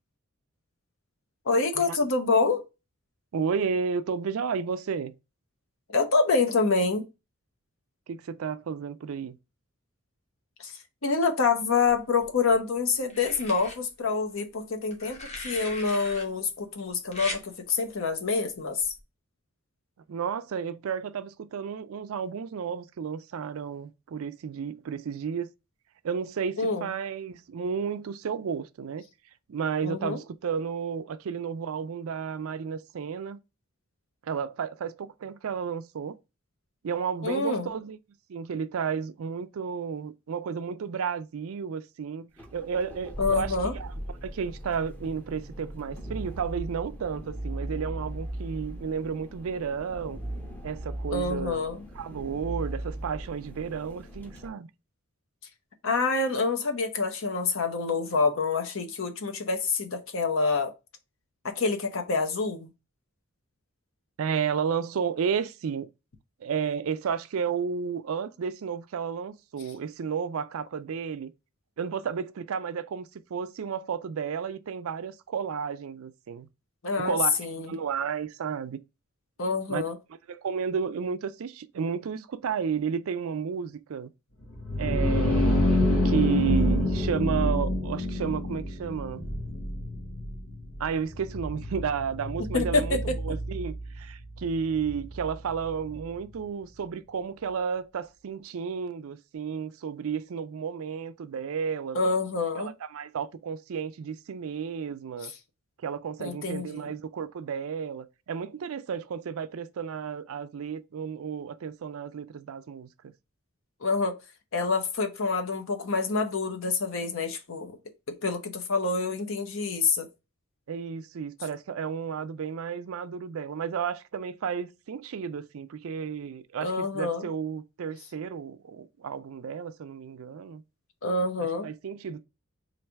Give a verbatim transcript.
Oi, Igor, tudo bom? Oi, eu tô já, e você? O Eu tô bem também. que que você tá fazendo por aí? Menina, eu tava procurando uns C Ds novos pra ouvir, porque tem tempo que eu não escuto música nova, que eu fico sempre nas mesmas. Nossa, eu, pior que eu tava escutando um- uns álbuns novos que lançaram por esse dia, por esses dias. Eu não sei se Hum, faz muito o seu gosto, né? Mas eu tava uhum. escutando aquele novo álbum da Marina Sena. Ela fa- faz pouco tempo que ela lançou. E é um álbum bem Hum, gostosinho, assim, que ele traz muito, uma coisa muito Brasil, assim. Eu, eu, eu, eu acho que aham. agora que a gente tá indo para esse tempo mais frio, talvez não tanto, assim, mas ele é um álbum que me lembra muito verão, essa coisa do Aham. calor, dessas paixões de verão, assim, sabe? Ah, eu, eu não sabia que ela tinha lançado um novo álbum. Eu achei que o último tivesse sido aquela. Aquele que a capa é azul. É, ela lançou esse, é, esse eu acho que é o antes desse novo que ela lançou. Esse novo, a capa dele, eu não vou saber te explicar, mas é como se fosse uma foto dela e tem várias colagens, assim. Tipo, Ah, colagens sim. manuais, sabe? Mas, Uhum. mas eu recomendo muito assistir, muito escutar ele. Ele tem uma música que chama, acho que chama, como é que chama? Ah, eu esqueci o nome da, da música, mas ela é muito boa, assim. que, que ela fala muito sobre como que ela tá se sentindo, assim, sobre esse novo momento dela, que ela Aham. tá mais autoconsciente de si mesma, que ela consegue entender Entendi. mais o corpo dela. É muito interessante quando você vai prestando a- as letras, atenção nas letras das músicas. Aham. Ela foi para um lado um pouco mais maduro dessa vez, né? Tipo, pelo que tu falou, eu entendi isso. É isso, isso. Parece que é um lado bem mais maduro dela. Mas eu acho que também faz sentido, assim, porque eu acho que esse deve ser Aham, o terceiro o- álbum dela, se eu não me engano. Acho que aham. faz sentido.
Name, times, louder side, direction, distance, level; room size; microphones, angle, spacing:
voice 1, 1.5-2.6 5.9-7.1 10.6-18.9 26.6-26.9 29.8-30.2 37.2-37.7 43.2-43.7 51.1-51.8 55.8-60.7 61.4-62.7 76.8-77.7 79.4-80.0 92.5-92.8 101.9-102.7 106.2-106.9 113.8-114.2 114.5-117.8 118.1-120.1 126.6-127.3 131.0-131.7, left 4 dB, 65° left, 0.8 m, -27 dB
voice 2, 3.3-5.1 8.1-9.4 20.1-25.5 26.0-29.0 29.5-33.4 34.2-36.2 36.8-38.0 38.3-43.9 44.2-50.2 50.6-51.7 52.0-54.7 64.2-65.9 66.4-71.3 71.8-76.5 77.0-78.8 79.7-79.8 80.3-84.1 84.8-89.3 90.8-102.0 102.6-105.3 105.8-112.9 120.7-130.6 131.4-132.2, right 6 dB, 70° right, 0.4 m, -32 dB
sound 1, 11.9-12.5 13.1-13.8 14.9-16.2 17.1-17.4 18.8-19.0, left 2 dB, 30° left, 1.0 m, -39 dB
sound 2, 42.4-54.5, right 1 dB, 5° left, 0.6 m, -38 dB
sound 3, 84.5-96.1, left 1 dB, 90° left, 1.1 m, -28 dB
3.2 x 2.6 x 4.5 m
head